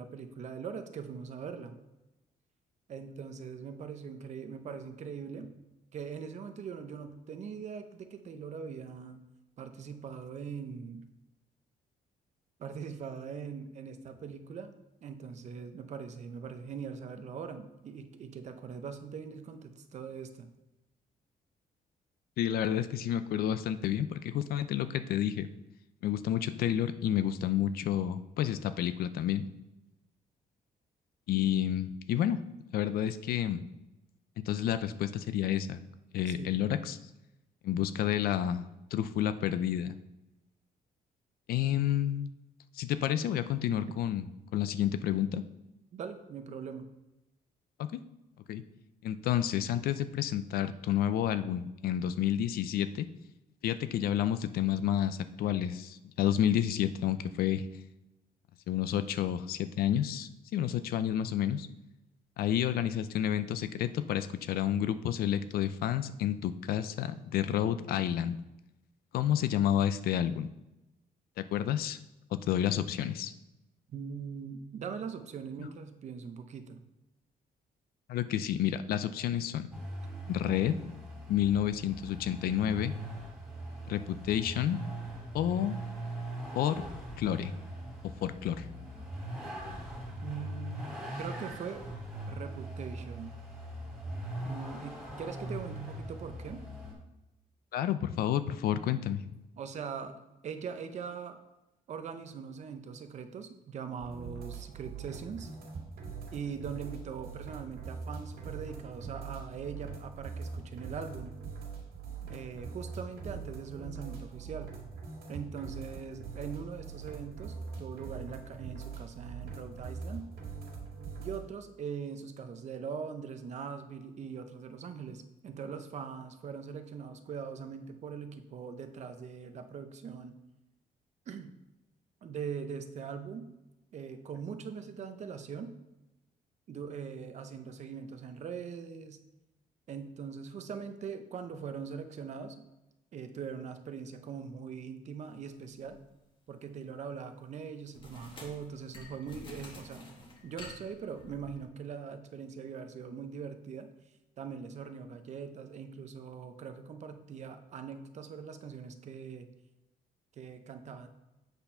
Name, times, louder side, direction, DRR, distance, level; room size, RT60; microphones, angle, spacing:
voice 1, 0.0-1.8 2.9-5.5 5.9-9.2 9.6-11.1 12.6-14.8 15.0-20.5 36.3-36.6 45.9-46.9 73.9-76.8 90.2-90.9 91.2-91.8 92.3-93.3 94.4-96.7 99.6-101.4 101.9-105.5 106.3-111.4 112.3-114.7 115.3-120.3 121.2-130.3 131.3-131.5 132.2-133.5 133.9-135.7 136.7-139.2 139.9-142.6 143.1-146.0 146.5-150.1 150.4-153.9 154.4-159.5 160.4-161.1, right 6 dB, 50° right, 8 dB, 0.7 m, -41 dB
voice 2, 22.4-25.5 26.0-29.5 31.3-32.4 32.7-33.6 34.5-35.8 36.1-37.0 37.6-38.6 38.9-40.0 41.5-42.3 42.8-44.2 44.5-45.4 47.9-48.0 48.5-48.6 49.0-53.1 53.6-57.7 58.7-61.7 62.4-68.4 69.1-70.5 71.4-72.0 72.3-73.3 78.1-79.7 80.3-80.7 81.3-82.9 83.9-84.8 85.3-85.8 86.5-86.8 87.2-87.5 88.2-88.7 97.7-99.2, left 10 dB, 80° left, 13 dB, 0.5 m, -30 dB
Vehicle, 79.7-96.9, right 1 dB, 5° right, 3.0 m, -41 dB
sound 1, 104.0-121.4, right 5 dB, 90° right, 2.2 m, -43 dB
sound 2, 145.8-146.1 147.9-151.6, left 2 dB, 35° left, 1.6 m, -49 dB
8.1 x 4.3 x 5.5 m, 0.97 s
cardioid pair, 150°, 15 cm